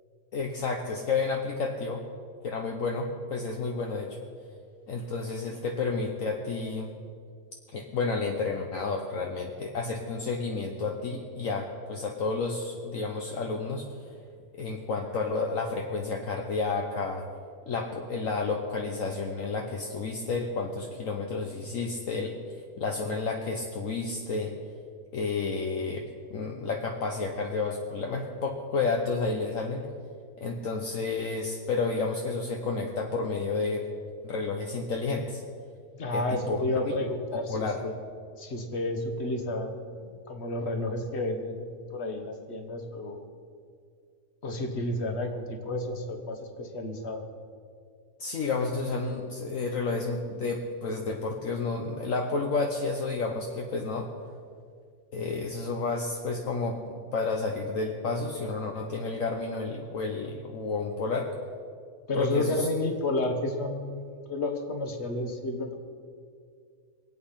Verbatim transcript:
Exacto, es que había un aplicativo que era muy bueno, pues es muy bueno de hecho. Entonces él te permite a ti, eh, bueno, al entrenador realmente, hacerte un seguimiento a ti y a, pues a todos los, digamos, alumnos en cuanto a lo- la frecuencia cardíaca, la, po- la localización en la que estuviste, cuántos kilómetros hiciste, el- la zona en la que estuviste, eh, mm, la capacidad cardiovascular, bueno, un poco de datos ahí le salen. Entonces, pero digamos que eso se conecta por medio de relojes inteligentes, eh, Ah, eso te tipo iba a Garmin o preguntar si usted, Polar. si ustedes utilizan como los relojes que venden por ahí en las tiendas o, o si utilizan algún tipo de sensor más especializado. Sí, digamos que usan eh, relojes de, pues, deportivos, no, el Apple Watch y eso digamos que pues no, eh, eso es más pues como para salir del paso si uno no, no tiene el Garmin o el, o el o un Polar, Pero porque esos Garmin esos, y Polar, que son relojes comerciales, sirven.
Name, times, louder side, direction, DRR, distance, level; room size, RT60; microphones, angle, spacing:
voice 1, 0.3-2.0 2.4-4.2 4.9-6.9 7.7-13.9 14.5-17.2 17.7-22.3 22.8-24.6 25.1-26.0 26.3-29.9 30.4-33.8 34.2-35.4 36.1-36.9 37.5-37.8 48.2-54.1 55.1-61.3 62.1-62.7, left 4 dB, 65° left, 2 dB, 1.4 m, -31 dB
voice 2, 36.0-37.9 38.4-43.2 44.4-47.2 62.1-65.8, left 2 dB, 50° left, 5 dB, 1.7 m, -31 dB
23.5 x 8.6 x 5.7 m, 2.2 s
omnidirectional pair, 1.5 m